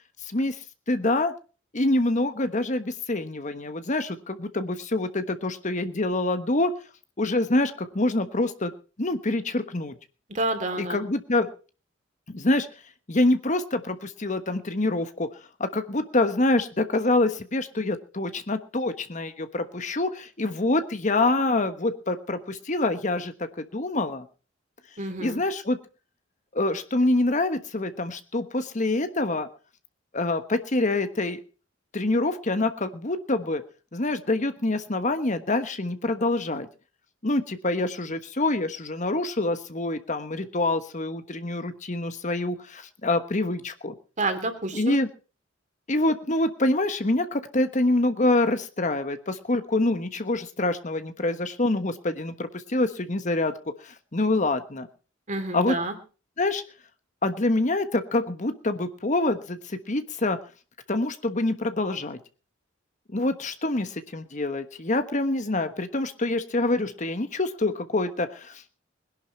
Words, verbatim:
Смесь стыда и немного даже обесценивания. Вот знаешь, вот как будто бы всё вот это, то, что я делала до, уже, знаешь, как можно просто, ну, перечеркнуть. Да да И да. как будто, знаешь, я не просто пропустила там тренировку, а как будто, знаешь, доказала себе, что я точно точно её пропущу. И вот я вот пр пропустила, я же так и думала. И Мгм. знаешь, вот, э, что мне не нравится в этом, что после этого, э, потеря этой тренировки, она как будто бы, знаешь, даёт мне основание дальше не продолжать. Ну, типа, я ж уже всё, я ж уже нарушила свой там ритуал, свою утреннюю рутину, свою, а, привычку. Так, допустим. И и вот, ну вот, понимаешь, и меня как-то это немного расстраивает, поскольку, ну, ничего же страшного не произошло. Ну, Господи, ну, пропустила сегодня зарядку, ну и ладно. А Мгм, вот, да. знаешь, а для меня это как будто бы повод зацепиться к тому, чтобы не продолжать. Ну вот что мне с этим делать? Я прям не знаю. При том, что я ж те говорю, что я не чувствую какое-то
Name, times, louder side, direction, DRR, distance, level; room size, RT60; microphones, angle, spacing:
voice 1, 0.2-0.6 0.9-1.3 1.7-6.7 7.2-8.7 9.0-9.9 10.8-11.5 12.3-12.7 13.1-15.3 15.6-24.3 25.2-25.8 26.5-29.5 30.1-31.4 31.9-33.6 33.9-36.7 37.2-43.9 44.7-45.1 45.9-53.5 53.8-54.9 55.5-55.8 56.4-56.6 57.2-60.4 60.9-62.2 63.1-68.7, left 2 dB, 40° left, 10 dB, 1.3 m, -26 dB
voice 2, 10.3-11.0 25.0-25.4 44.2-45.0 55.3-55.9, right 2 dB, 40° right, 7 dB, 3.1 m, -29 dB
21.5 x 11.0 x 4.4 m, 0.36 s
head